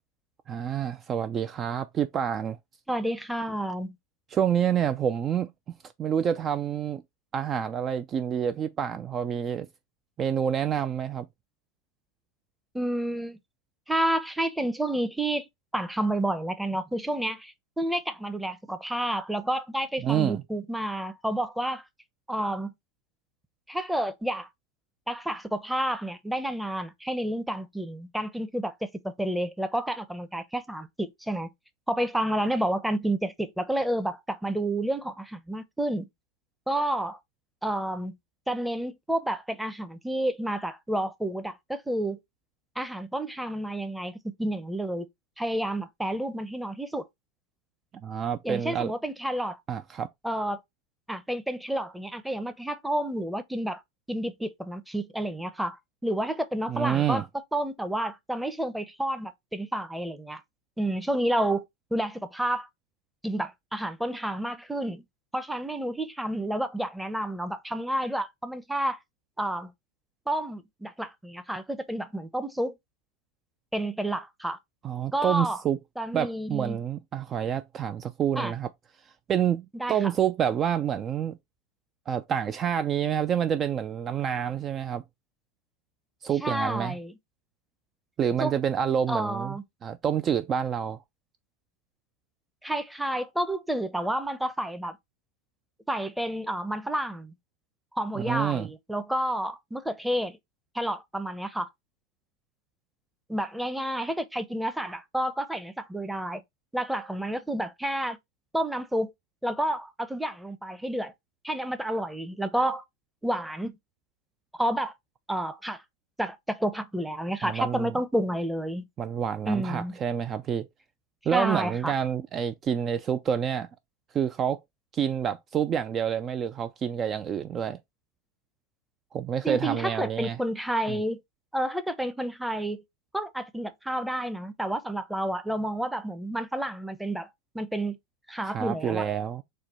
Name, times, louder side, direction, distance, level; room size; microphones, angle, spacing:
voice 1, 0.5-2.6 4.3-5.5 6.0-7.0 7.3-9.7 10.2-11.3 20.0-20.4 48.0-48.9 49.7-50.1 56.7-57.2 74.8-75.8 76.1-78.7 79.3-81.4 82.1-85.0 86.2-87.0 88.2-91.0 98.1-98.7 117.4-117.9 119.0-120.7 121.3-123.7 124.1-124.6 124.9-127.8 129.1-130.4 130.9-131.0 138.5-139.4, right 8 dB, 30° right, 0.3 m, -28 dB
voice 2, 2.9-4.0 12.7-13.4 13.9-15.5 15.7-21.8 22.3-22.7 23.7-24.5 25.1-31.5 31.9-36.1 36.7-37.2 37.6-38.1 38.5-42.2 42.8-45.1 45.4-47.1 48.4-49.6 50.2-50.6 51.1-53.8 54.1-55.8 56.0-57.2 57.5-60.4 60.8-61.7 61.9-62.7 63.2-65.0 65.3-69.0 69.4-69.7 70.3-72.7 73.7-74.6 75.1-75.6 76.0-76.8 78.4-78.5 79.7-80.0 86.4-87.1 88.4-88.5 89.1-89.6 92.6-95.0 95.9-97.3 97.9-100.4 100.7-101.7 103.3-106.4 106.7-108.2 108.5-109.1 109.4-111.1 111.4-112.8 113.2-113.8 114.5-114.9 115.3-115.8 116.2-118.9 119.5-120.0 121.3-121.9 129.4-131.2 131.5-132.8 133.1-137.3 137.5-138.0 138.3-139.1, right 1 dB, 5° right, 0.7 m, -30 dB
4.3 x 2.1 x 4.2 m
hypercardioid pair, 105°, 0 cm